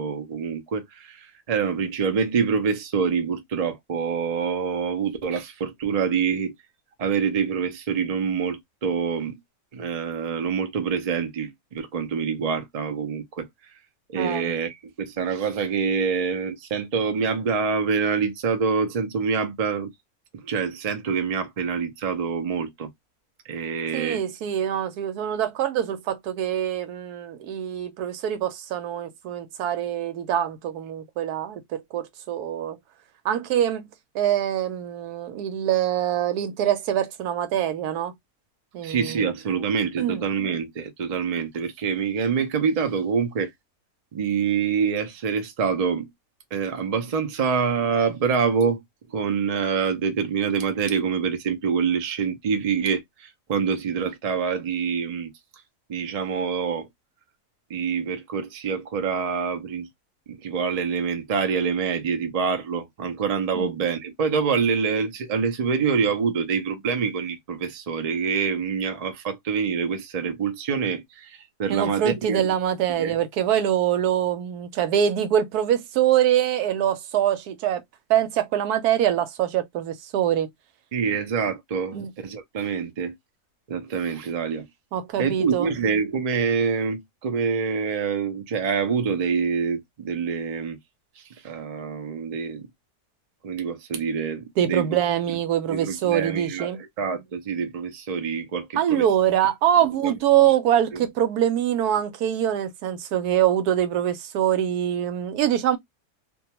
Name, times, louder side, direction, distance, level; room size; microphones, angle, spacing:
voice 1, 0.0-6.5 7.0-9.4 9.7-13.5 14.1-19.9 20.3-22.9 23.5-24.2 38.8-43.5 44.1-46.1 46.5-48.8 49.1-55.3 55.9-56.9 57.7-59.9 60.3-72.4 73.0-73.1 80.9-83.1 83.7-84.7 85.2-90.8 91.4-92.6 93.4-94.9 95.7-96.7 97.0-99.1 100.0-100.1, right 6 dB, 65° right, 0.3 m, -26 dB
voice 2, 14.1-14.5 23.9-32.8 33.2-38.1 38.7-39.3 40.0-40.2 63.5-63.7 71.7-77.8 78.1-80.5 81.9-82.1 84.9-85.7 94.6-96.8 98.8-105.8, right 10 dB, 90° right, 1.1 m, -24 dB
2.5 x 2.3 x 2.8 m
omnidirectional pair, 1.6 m